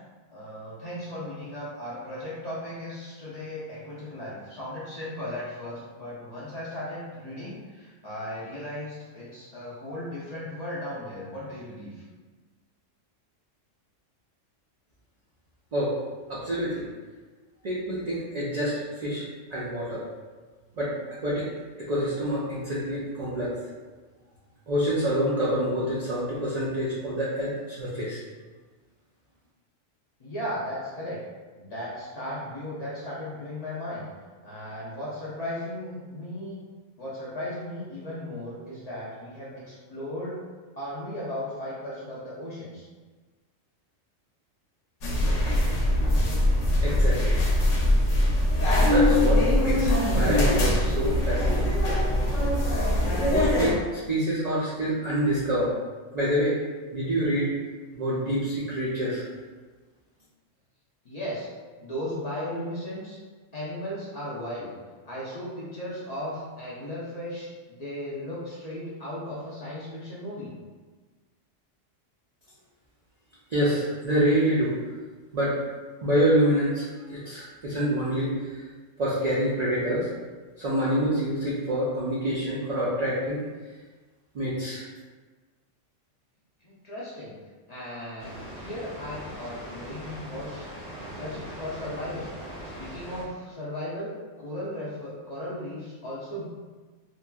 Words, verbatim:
Uh, thanks for meeting up. Our project topic is today Aquatic Life. Sounded simple at first, but once I started reading, I realized it's a whole different world down there. What do you believe? People think it's just fish and water, but aquatic ecosystem are incredibly complex. Oceans alone cover more than seventy percent of the Earth's surface. Yeah, that's correct. That start blew that started blowing my mind. And what surprising me, what surprised me even more is that we have explored only about five percent of the oceans. Exactly. That's what makes marine life so fascinating. Most spe- species are still undiscovered. By the way, did you read about deep sea creatures? Yes, those bioluminescent animals are wild. I saw pictures of anglerfish. They look straight out of a science fiction movie. Yes, they really do. But bioluminescence it's, isn't only for scaring predators. Some animals use it for communication or attracting mates. Interesting. And here I thought chlorine was searching for survival. Speaking of survival, coral reef, coral reefs also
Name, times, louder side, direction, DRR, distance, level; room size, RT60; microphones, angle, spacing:
voice 1, 0.3-12.0 30.2-31.2 31.6-34.1 34.4-36.6 37.0-40.4 40.8-42.8 61.0-61.5 61.8-63.2 63.5-64.7 65.0-70.5 86.6-87.3 87.7-90.7 91.1-92.3 92.8-96.4, left 1 dB, 45° left, -8 dB, 0.6 m, -36 dB
voice 2, 16.3-16.8 17.6-20.1 20.8-20.9 21.2-21.5 21.8-23.5 24.7-28.2 46.8-47.4 48.8-51.7 52.5-53.0 53.3-55.7 56.1-56.6 56.9-57.5 57.9-59.2 73.5-74.8 75.3-75.6 76.0-78.3 79.0-80.1 80.6-83.4 84.3-84.8, equal, 70° right, -7 dB, 0.4 m, -27 dB
sound 1, 45.0-53.7, left 1 dB, 85° left, 1.0 m, -22 dB
Water, 88.2-93.2, right 1 dB, 20° left, 1.0 m, -41 dB
3.0 x 2.5 x 2.2 m, 1.3 s
omnidirectional pair, 1.3 m